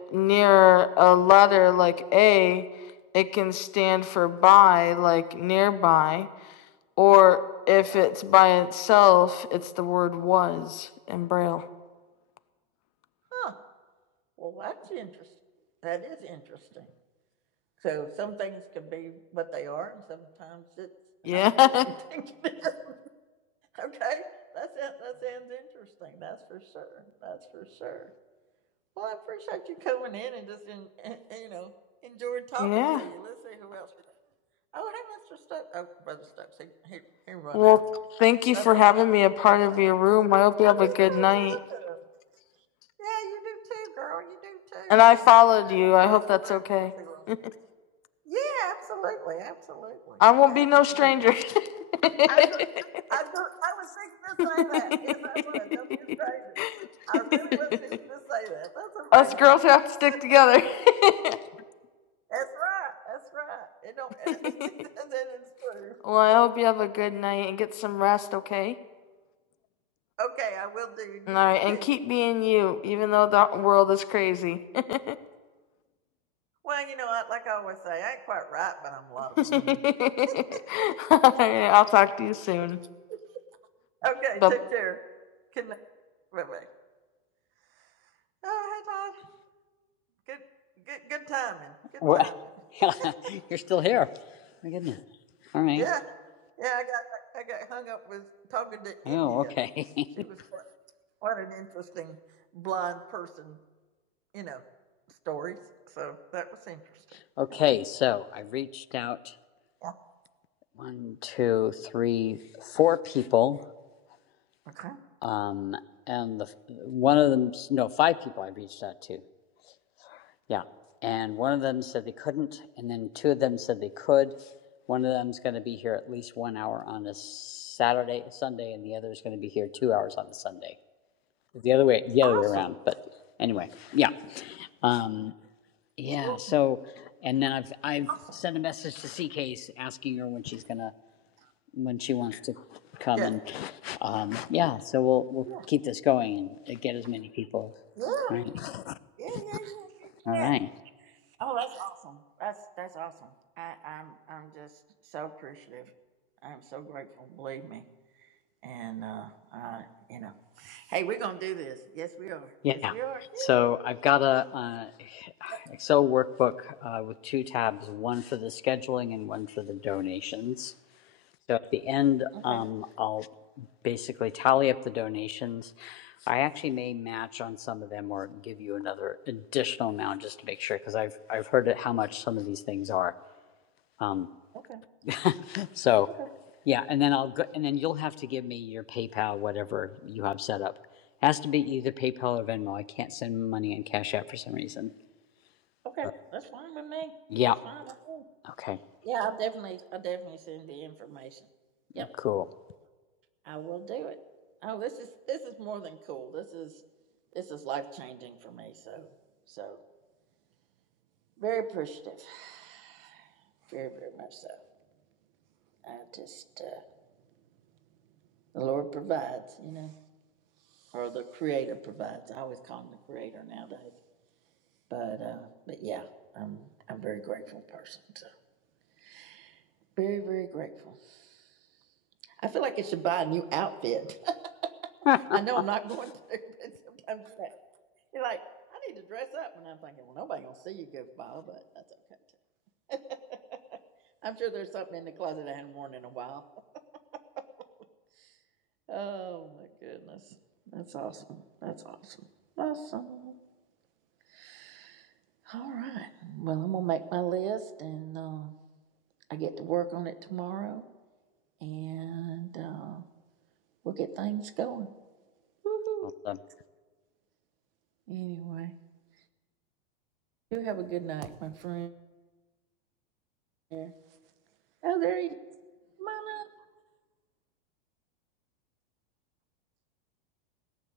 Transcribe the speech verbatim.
near a letter like A, it can stand for by, like nearby. Or if it's by itself, it's the word was in Braille. Huh. Well, that's interesting. That is interesting. So some things can be what they are, and sometimes it's yeah. Okay, that's that sounds interesting. That's for sure. That's for sure. Well, I appreciate you coming in and just in, you know enjoyed talking yeah. to you. Let's see who else. Oh, hey, Mister Stokes. Oh, Brother Stokes. He, he, he run well, out. Thank you That's for having me a part of your room. I hope you have a good night. Yeah, you do too, girl. You do too. And I followed you. I hope that's okay. Yeah, absolutely, absolutely. I won't be no stranger. I, I, I was thinking to say that. Yes, I would. Don't be a stranger. I really was thinking to say that. That's Us girls have to stick together. That's right. That's right. It don't. That is true. Well, I hope you have a good night and get some rest. Okay. Okay, I will do. All right, and keep being you, even though the world is crazy. Well, you know what? Like I always say, I ain't quite right, but I'm loving. All right, I'll talk to you soon. Okay, Bye. Take care. Good night. Bye bye. Oh, hey, Todd. Good, good, good timing. Good well, timing. You're still here. My goodness. All right. Yeah, yeah. I got, I got hung up with talking to. Oh, India. Okay. She was quite, quite an interesting blind person, you know, stories. So that was interesting. Okay, so I reached out. Yeah. One, two, three, four people. Okay. Um, and the one of them, no, five people I reached out to. Yeah, and one of them said they couldn't, and then two of them said they could. One of them's going to be here at least one hour on a Saturday, Sunday, and the other is going to be here two hours on the Sunday. The other way, the other awesome. way around. But anyway, yeah, um, yeah. So, and then I've I've sent a message to C Case asking her when she's gonna when she wants to come, yeah. and um, yeah. So we'll we'll keep this going and get as many people. Yeah. Right. Yeah, yeah, yeah. All right. Oh, that's awesome. That's that's awesome. I, I'm I'm just so appreciative. I'm so grateful. Believe me. And uh, uh, you know, hey, we're gonna do this. Yes, we are. Yeah. Yes, we are. So I've got a uh, Excel workbook uh, with two tabs, one for the scheduling and one for the donations. So at the end, okay. um, I'll basically tally up the donations. I actually may match on some of them or give you another additional amount just to make sure, because I've I've heard it, how much some of these things are. Um, okay. so, okay. yeah, and then I'll go, and then you'll have to give me your PayPal, whatever you have set up. It has to be either PayPal or Venmo. I can't send money in Cash App for some reason. Okay, uh, that's fine with me. Yeah. That's fine with me. Okay. Yeah, I'll definitely, I'll definitely send the information. Yep. Cool. I will do it. Oh, this is this is more than cool. This is this is life changing for me. So so very appreciative. Very very much so. I just uh, the Lord provides, you know, or the Creator provides. I always call him the Creator nowadays. But uh, but yeah, I'm I'm a very grateful person. So very very grateful. I feel like I should buy a new outfit. I know I'm not going to, but sometimes you're like, I need to dress up. And I'm thinking, well, nobody going to see you, goofball, but that's okay too. I'm sure there's something in the closet I haven't worn in a while. Oh, my goodness. That's awesome. That's awesome. Awesome. All right. Well, I'm going to make my list, and uh, I get to work on it tomorrow. And uh, we'll get things going. Awesome. Anyway, you have a good night, my friend. Oh, there he is. Come on up.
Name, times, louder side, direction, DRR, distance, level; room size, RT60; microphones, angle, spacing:
voice 1, 0.1-2.7 3.1-6.3 7.0-11.7 21.3-21.9 32.6-33.0 37.5-37.8 38.2-41.6 44.9-46.9 47.3-47.4 50.2-51.7 52.0-52.8 54.4-54.5 56.6-56.7 59.1-61.4 64.3-64.4 64.6-64.7 66.1-68.7 71.3-75.2 79.4-80.4 80.7-82.8 84.4-84.5, left 16 dB, 45° left, 16 dB, 0.6 m, -20 dB
voice 2, 14.4-15.3 15.8-16.9 17.8-20.9 21.2-21.4 22.1-23.0 23.7-24.2 24.5-28.1 29.0-31.7 32.0-33.9 34.7-37.0 37.3-37.8 38.5-39.1 39.5-39.9 40.7-42.0 43.0-45.3 45.7-47.2 48.3-50.2 50.5-50.6 50.9-51.3 53.1-56.6 57.1-59.5 60.1-60.8 62.3-64.5 65.0-66.0 66.3-66.4 70.2-71.9 76.6-79.8 80.3-80.9 83.1-83.2 84.0-85.0 85.5-85.8 86.3-86.7 88.4-89.2 90.3-90.4 90.9-92.3 95.8-96.0 96.6-98.2 98.5-99.5 100.2-100.6 101.2-102.2 102.5-103.6 104.3-104.6 105.3-105.6 105.9-107.0 107.5-107.7 109.8-109.9 114.7-115.0 132.2-132.4 136.0-136.4 138.1-138.4 141.4-141.5 143.1-143.3 145.5-145.6 148.0-148.3 149.2-150.6 151.4-154.7 155.0-155.9 156.4-157.8 158.6-163.9 165.5-165.6 172.3-172.6 184.5-184.8 186.2-186.3 195.8-197.1 197.4-198.2 199.0-201.5 201.9-202.1 203.4-204.2 204.6-206.7 207.3-209.1 209.5-209.8 211.4-213.3 213.7-214.6 215.8-216.8 218.5-219.9 220.9-223.9 224.9-226.1 226.3-228.3 229.0-229.6 230.0-231.4 232.4-234.7 235.3-237.5 238.1-238.4 238.7-241.8 242.9-243.8 244.2-246.4 247.1-247.4 248.2-248.3 248.9-250.4 250.7-252.2 252.6-253.4 254.3-255.1 255.5-258.6 259.3-260.8 261.6-263.0 263.8-264.9 265.6-266.1 268.1-268.7 270.5-271.9 273.7-273.9 274.8-275.4 276.0-276.5, right 9 dB, 65° right, 11 dB, 1.1 m, -36 dB
voice 3, 92.7-94.1 94.6-95.0 95.5-95.9 99.1-100.2 107.4-109.4 110.8-113.6 115.2-115.8 116.1-119.2 120.0-120.2 120.5-120.6 121.0-124.5 124.9-130.7 131.5-132.7 133.4-135.3 136.0-138.1 138.4-140.9 141.7-147.7 148.3-149.0 149.3-149.4 150.3-150.7 162.6-162.9 163.4-170.7 171.5-173.3 173.6-183.1 184.0-184.3 185.0-186.1 186.7-190.7 191.2-194.9 197.3-197.6 198.4-198.8 201.9-202.4 235.1-235.6 266.3-266.4, left 12 dB, 90° left, 18 dB, 0.6 m, -28 dB
17.5 x 6.8 x 9.5 m, 1.3 s
supercardioid pair, 140°, 30 cm